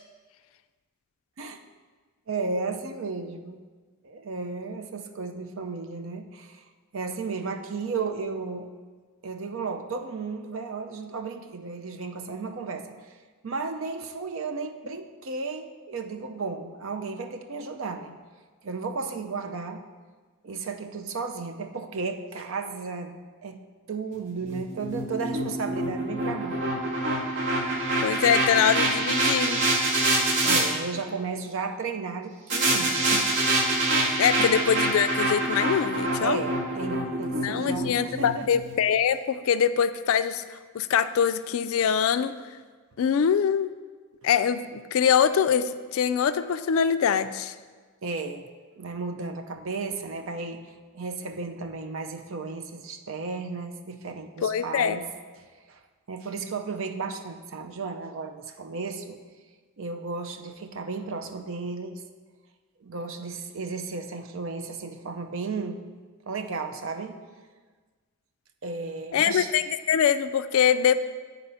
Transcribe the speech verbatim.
É, é assim mesmo. É, essas coisas de família, né? É assim mesmo. Aqui eu, eu, eu digo logo, todo mundo vai olha, junto ao brinquedo. Aí eles vêm com essa mesma conversa. Mas nem fui eu, nem brinquei. Eu digo, bom, alguém vai ter que me ajudar, né? Que eu não vou conseguir guardar isso aqui tudo sozinha. Até porque é casa, é tudo, né? Toda, toda a responsabilidade vem pra mim. Pois é, tá na hora de dividir. É, eu já começo já treinado. É, porque depois de doer aquele jeito mais não, gente, ó. É, tem, tem não adianta bater pé, porque depois que faz os, os catorze, quinze anos, hum, é, cria outro, tem outra personalidade. É, vai mudando a cabeça, né? Vai recebendo também mais influências externas, diferentes dos Pois pais. é. É por isso que eu aproveito bastante, sabe, Joana? Agora, nesse começo, eu gosto de ficar bem próximo deles, gosto de exercer essa influência, assim, de forma bem legal, sabe? É, É, mas mas tem que ser mesmo, porque de-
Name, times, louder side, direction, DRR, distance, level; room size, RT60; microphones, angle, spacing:
voice 1, 2.3-3.6 4.0-6.6 6.9-8.7 9.2-12.9 13.4-18.1 18.6-19.8 20.4-23.2 23.4-23.6 23.9-26.7 30.4-33.3 33.9-34.5 36.2-38.5 48.0-48.5 48.8-50.6 50.9-55.1 55.7-55.8 56.1-59.2 59.8-62.0 62.8-65.8 66.3-67.2 68.6-69.5, right 4 dB, 60° right, 6 dB, 0.5 m, -34 dB
sound 1, 24.5-30.6 32.5-38.7, right 2 dB, 80° right, 1.7 m, -26 dB
voice 2, 28.0-29.6 34.2-36.4 37.4-42.3 43.0-43.7 44.2-47.5 54.4-55.0 69.1-70.9, left 8 dB, 70° left, 12 dB, 0.3 m, -23 dB
8.1 x 4.1 x 5.5 m, 1.4 s
head